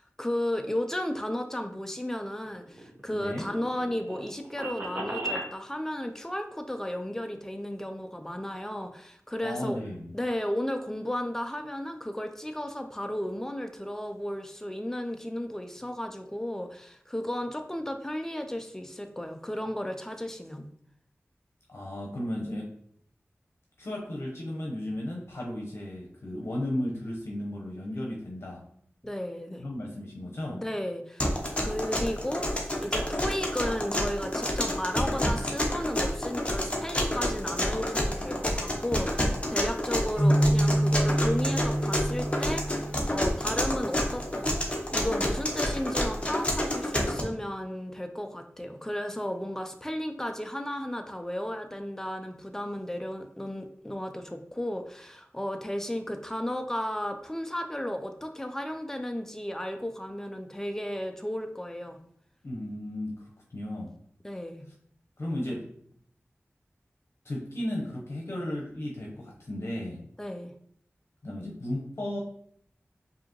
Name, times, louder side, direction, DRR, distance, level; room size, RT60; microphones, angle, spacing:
voice 1, 0.2-9.8 10.1-20.7 29.0-29.7 30.5-31.3 31.6-62.0 64.2-64.7 70.2-70.5, left 1 dB, 10° left, 6 dB, 0.5 m, -34 dB
sound 1, 2.4-5.5, right 1 dB, 25° right, 0.9 m, -37 dB
voice 2, 3.1-3.4 9.4-10.1 21.7-22.7 23.8-28.6 29.6-30.6 62.4-63.1 63.5-63.9 65.2-65.6 67.2-70.1 71.2-72.2, left 1 dB, 60° left, -2 dB, 0.8 m, -34 dB
sound 2, 31.2-47.2, left 1 dB, 25° left, 0.8 m, -29 dB
sound 3, 40.2-43.7, right 1 dB, 50° right, 1.7 m, -26 dB
4.8 x 2.8 x 2.9 m, 0.66 s
wide cardioid pair, 65°, 5 cm